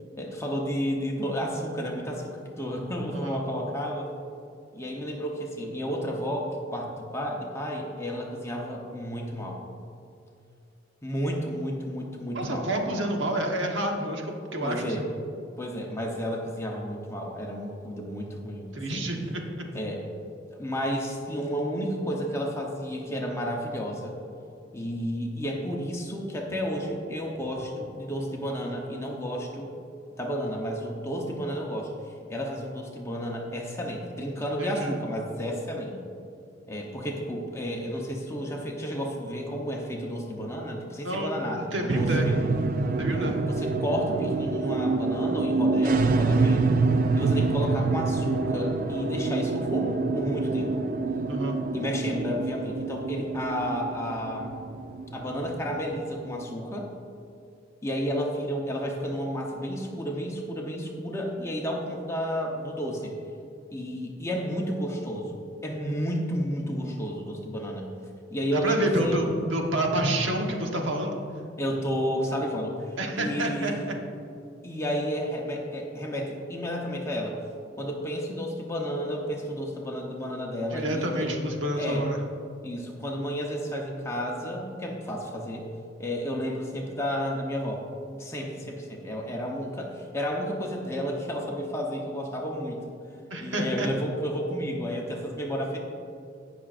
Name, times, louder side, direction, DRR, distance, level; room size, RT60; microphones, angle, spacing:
voice 1, 0.2-4.1 4.7-9.6 11.0-12.7 14.6-15.1 15.6-19.0 19.7-20.1 20.5-24.2 24.7-29.7 30.2-36.0 36.7-42.5 43.1-46.8 47.1-50.8 51.7-54.5 55.1-56.9 57.8-63.1 63.7-67.9 68.3-69.4 71.6-73.8 74.6-77.4 77.8-81.4 81.7-82.1 82.6-85.7 86.0-92.8 93.4-95.8, equal, 15° left, -1 dB, 0.9 m, -32 dB
voice 2, 12.3-14.9 18.7-19.7 34.6-34.9 41.0-42.3 43.0-43.4 51.3-51.6 68.5-71.2 73.0-73.7 80.7-82.2 93.3-93.9, right 1 dB, 80° right, 2 dB, 1.2 m, -28 dB
sound 1, 41.9-56.5, right 3 dB, 50° right, 0.4 m, -27 dB
17.5 x 6.0 x 2.5 m, 2.5 s
head